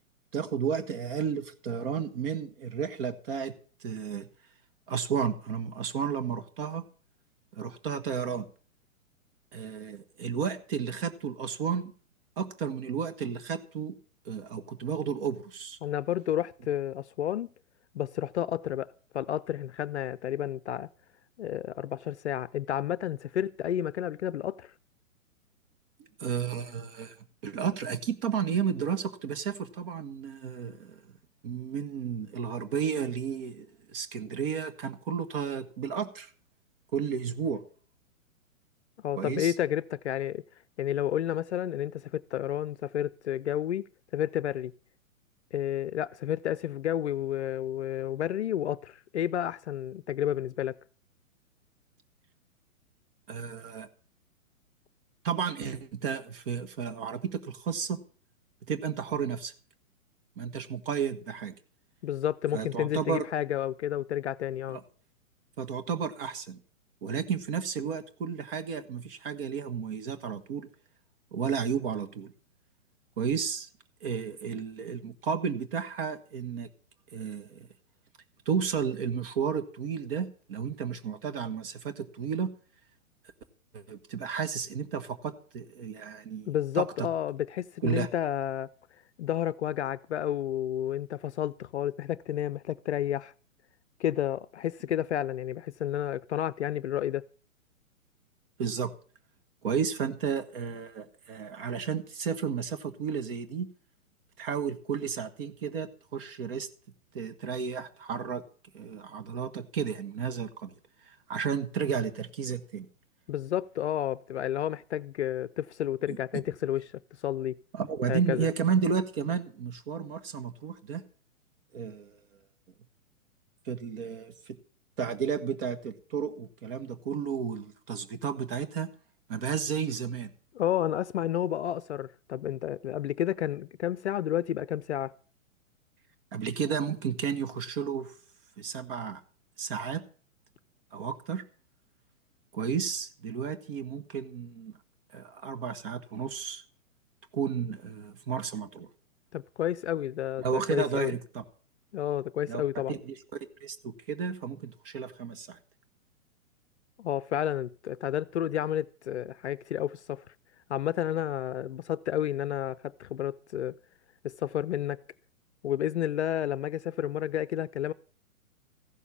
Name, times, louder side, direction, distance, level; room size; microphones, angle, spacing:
voice 1, 0.3-3.5 3.8-4.3 4.9-6.8 7.5-8.5 9.5-11.9 12.4-13.9 14.2-15.8 26.2-27.2 27.4-31.0 31.4-36.3 36.9-37.6 39.2-39.5 53.3-53.9 55.2-58.0 58.7-59.5 60.4-61.5 62.5-63.2 64.7-64.8 65.6-66.6 67.0-70.7 71.3-72.3 73.2-73.7 74.0-76.7 77.1-77.7 78.4-82.5 83.7-87.1 87.8-88.1 98.6-98.9 99.6-103.7 104.4-106.7 107.1-108.4 108.7-110.7 111.0-112.9 116.1-116.2 117.7-121.0 121.7-122.2 123.6-124.6 125.0-128.9 129.3-130.3 136.3-138.1 138.6-139.2 139.6-140.0 140.9-141.4 142.5-144.7 145.1-146.6 147.3-148.9 150.4-151.4 152.5-152.6 152.9-153.1 153.6-155.6, right 7 dB, 40° right, 1.4 m, -32 dB
voice 2, 15.8-17.5 17.9-20.9 21.4-24.7 39.0-40.4 40.8-44.7 45.5-50.8 62.0-64.8 86.5-88.7 89.2-93.3 94.0-97.2 113.3-116.8 117.2-117.6 118.1-118.5 130.5-135.1 149.3-151.2 151.9-153.0 157.0-160.2 160.7-163.8 164.2-165.0 165.6-167.9, left 11 dB, 55° left, 0.6 m, -31 dB
15.0 x 7.0 x 8.4 m
figure-of-eight pair, 125°, 42 cm